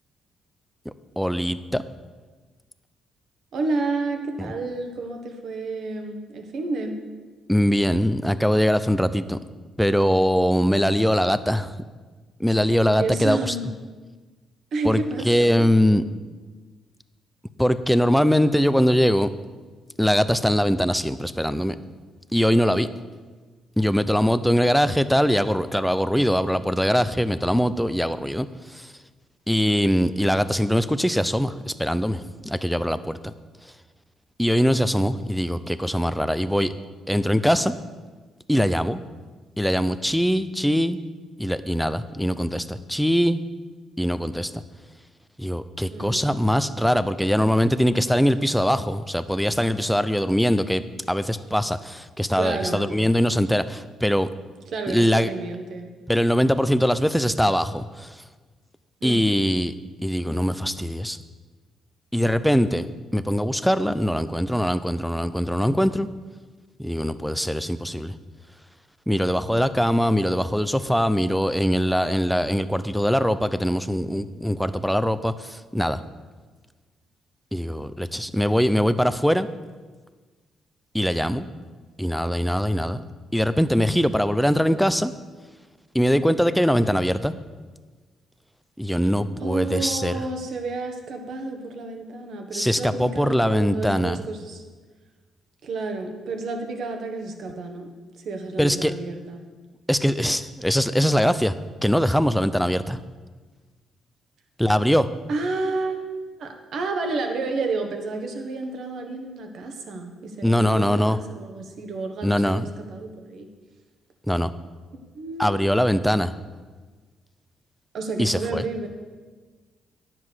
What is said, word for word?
Yo, Olita. Hola, ¿qué tal? ¿Cómo te fue el fin de? Bien, acabo de llegar hace un ratito, pero me la lió la gata. Me la lió la ¿Y gata que eso? da gusto. ¿Qué Porque, pasó? mm, porque normalmente yo cuando llego, la gata está en la ventana siempre esperándome. Y hoy no la vi. Yo meto la moto en el garaje, tal, y hago, ru- claro, hago ruido. Abro la puerta del garaje, meto la moto y hago ruido. Y, y la gata siempre me escucha y se asoma, esperándome a que yo abra la puerta. Y hoy no se asomó y digo, qué cosa más rara. Y voy, entro en casa y la llamo. Y la llamo chi, chi, y, la- y nada, y no contesta. Chi, y no contesta. Y digo, qué cosa más rara, porque ya normalmente tiene que estar en el piso de abajo. O sea, podía estar en el piso de arriba durmiendo, que a veces pasa que está, que está Claro, durmiendo y no se entera. Pero, claro, no está la, pendiente. pero el noventa por ciento de las veces está abajo. Mm, Y, y digo, no me fastidies. Y de repente me pongo a buscarla, no la encuentro, no la encuentro, no la encuentro, no la encuentro. Y digo, no puede ser, es imposible. Miro debajo de la cama, miro debajo del sofá, miro en el, la- en la- en el cuartito de la ropa, que tenemos un, un- un cuarto para la ropa, nada. Y digo, leches, me voy, me voy para afuera y la llamo. Y nada, y nada, y nada. Y de repente me giro para volver a entrar en casa y me doy cuenta de que hay una ventana abierta. Y yo, no puede ser. Oh, se había escapado por la ventana, pero Se es escapó por clásica la cuando dejas las ventana. cosas. Claro, pero es la típica gata que se escapa, ¿no? Si dejas la Pero es ventana que abierta. Es que es- esa es, esa es la gracia, que no dejamos la ventana abierta. La abrió. Ah, ah, ah, vale, la abrió ella. Digo, pensaba que se había entrado alguien en la casa y se había No, no, metido en no, la casa o no. algo así. O el gato No, se había no. escapado por ahí. No, no. Abrió la ventana O sea, que y se sabe fue. abrir.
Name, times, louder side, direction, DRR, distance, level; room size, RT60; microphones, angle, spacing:
voice 1, 1.2-1.8 4.4-4.5 7.5-9.4 9.8-11.7 12.4-13.6 14.8-16.0 17.6-19.3 20.0-21.8 22.3-22.9 23.8-28.9 29.5-33.3 34.4-36.7 37.1-37.8 38.5-39.0 39.6-41.0 41.4-43.4 44.0-44.5 45.4-54.3 54.9-55.3 56.1-58.2 59.0-59.7 60.0-61.2 62.1-62.9 63.1-66.1 66.8-68.1 69.1-76.0 77.5-79.5 80.9-81.5 82.0-83.0 83.3-85.1 85.9-87.3 88.8-90.2 92.5-94.2 98.6-98.9 99.9-101.5 101.8-103.0 104.6-105.1 110.4-111.2 112.2-112.7 114.3-114.5 115.4-116.3 118.2-118.6, equal, ahead, 12 dB, 0.5 m, -22 dB
voice 2, 3.5-7.0 13.0-13.7 14.7-15.7 45.9-46.2 52.3-53.0 54.7-55.9 59.0-59.3 89.0-89.1 89.4-94.6 95.6-97.9 98.1-99.5 105.3-106.0 106.4-113.5 115.1-115.5 117.9-118.9, right 3 dB, 65° right, 5 dB, 1.5 m, -30 dB
10.0 x 7.5 x 6.3 m, 1.4 s
cardioid pair, 90°, 0 cm